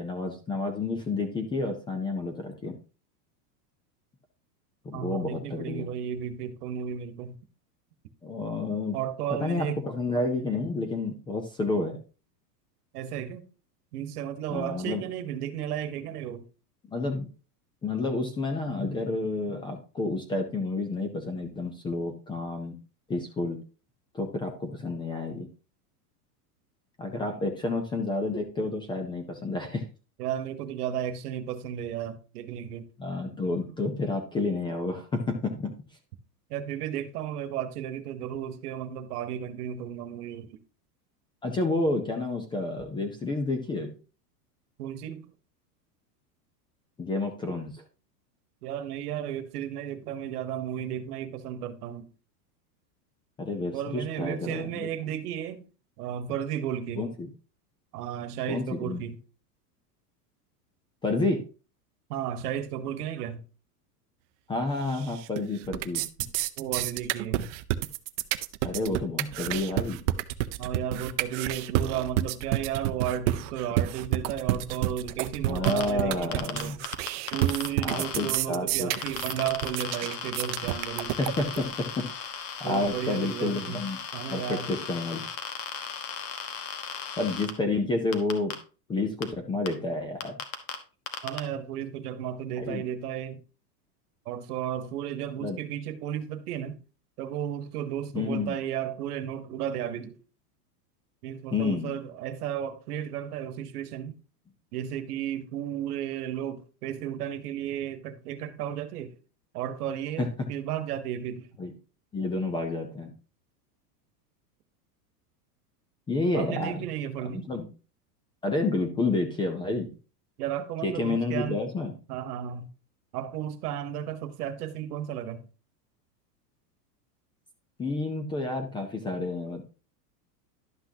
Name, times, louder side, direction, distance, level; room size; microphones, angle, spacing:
voice 1, 0.0-2.7 4.8-5.9 8.2-9.0 9.3-12.0 14.5-15.0 16.9-17.3 17.8-22.8 23.1-23.6 24.1-25.5 27.0-29.8 33.0-35.7 41.4-43.9 47.0-47.8 53.4-54.9 57.0-57.3 58.5-59.0 61.0-61.4 64.5-66.0 68.6-70.0 75.5-76.8 77.8-78.9 81.2-82.3 82.6-84.0 84.3-85.2 87.2-88.5 88.9-90.4 92.6-92.8 95.4-95.6 98.1-98.6 101.5-101.9 110.2-110.3 111.6-111.7 112.1-113.1 116.1-116.9 117.5-117.7 118.4-119.9 120.8-121.9 127.8-129.6, left 2 dB, 10° left, 0.5 m, -30 dB
voice 2, 4.9-7.4 8.9-9.9 12.9-13.4 13.9-16.5 30.2-32.9 36.5-40.6 44.8-45.3 48.6-52.1 53.7-55.6 56.0-57.1 57.9-59.2 62.1-63.4 66.6-67.5 70.6-76.7 77.3-81.2 82.6-83.8 84.1-84.7 91.2-93.4 94.3-96.8 97.2-100.2 101.2-104.1 104.7-109.2 109.5-111.5 116.3-117.5 120.4-121.6 122.1-122.7 123.1-125.5, right 9 dB, 70° right, 1.2 m, -34 dB
sound 1, 64.9-65.4 65.7-81.7, right 15 dB, 50° right, 0.6 m, -29 dB
sound 2, 75.6-75.9 76.3-78.4 78.9-87.5 88.1-88.5 89.2-89.3 89.7-89.8 90.2-90.8 91.1-91.4, left 7 dB, 50° left, 1.4 m, -36 dB
11.5 x 5.9 x 2.7 m
supercardioid pair, 145°, 48 cm